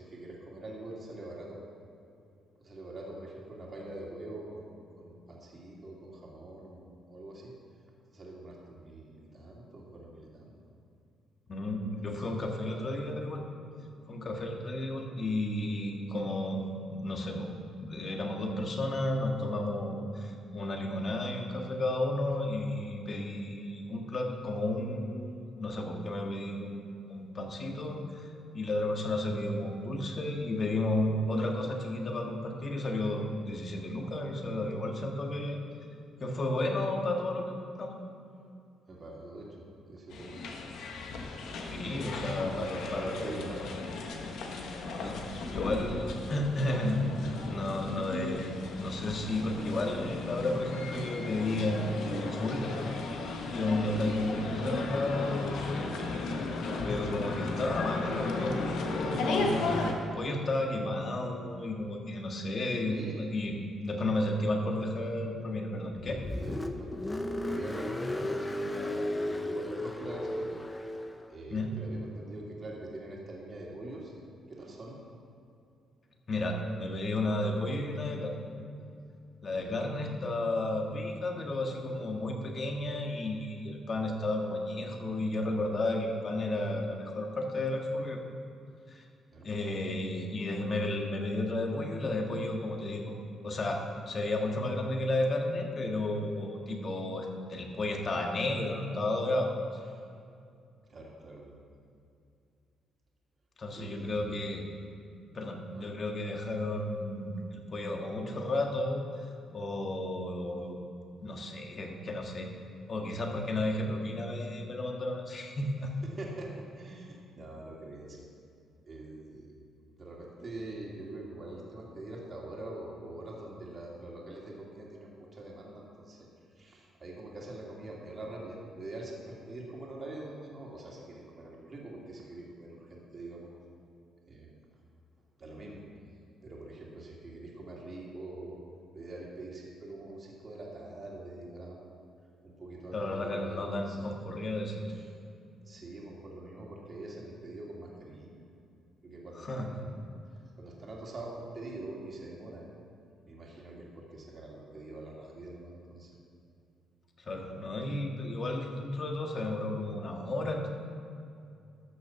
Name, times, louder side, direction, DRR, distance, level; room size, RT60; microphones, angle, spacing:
voice 1, 0.0-1.6 2.6-4.7 5.0-7.5 8.1-10.5 12.1-12.2 12.6-12.8 38.9-40.5 42.0-42.6 42.8-43.6 46.9-47.0 53.9-54.0 62.8-63.2 63.9-64.0 66.4-66.9 67.4-70.6 71.3-74.1 74.5-75.0 79.5-79.7 89.3-89.5 100.9-101.6 103.8-104.4 105.7-105.9 116.0-118.2 118.9-119.5 119.9-126.2 126.5-133.5 134.3-134.5 135.4-135.8 136.4-138.6 138.9-141.9 142.4-144.0 144.9-145.0 145.6-148.4 149.0-150.1 150.6-152.7 153.3-156.1 157.5-157.6, right 2 dB, 40° right, -3 dB, 2.6 m, -44 dB
voice 2, 11.5-13.4 14.1-17.5 17.8-35.6 36.2-38.0 41.6-43.6 45.0-47.1 47.5-52.7 53.5-56.1 56.8-59.8 60.1-63.5 63.8-66.2 71.5-71.7 76.3-78.5 79.4-88.2 88.9-89.0 89.4-93.2 93.4-99.7 103.6-104.6 105.3-109.0 109.5-110.8 111.2-112.5 112.9-115.9 142.9-144.8 149.4-149.7 157.3-160.7, left 1 dB, 40° left, 1 dB, 1.7 m, -33 dB
sound 1, 40.1-59.9, left 3 dB, 75° left, 1.2 m, -35 dB
Car, 65.9-71.3, left 1 dB, 15° left, 0.7 m, -35 dB
13.0 x 6.7 x 5.9 m, 2.5 s
cardioid pair, 90°, 0 cm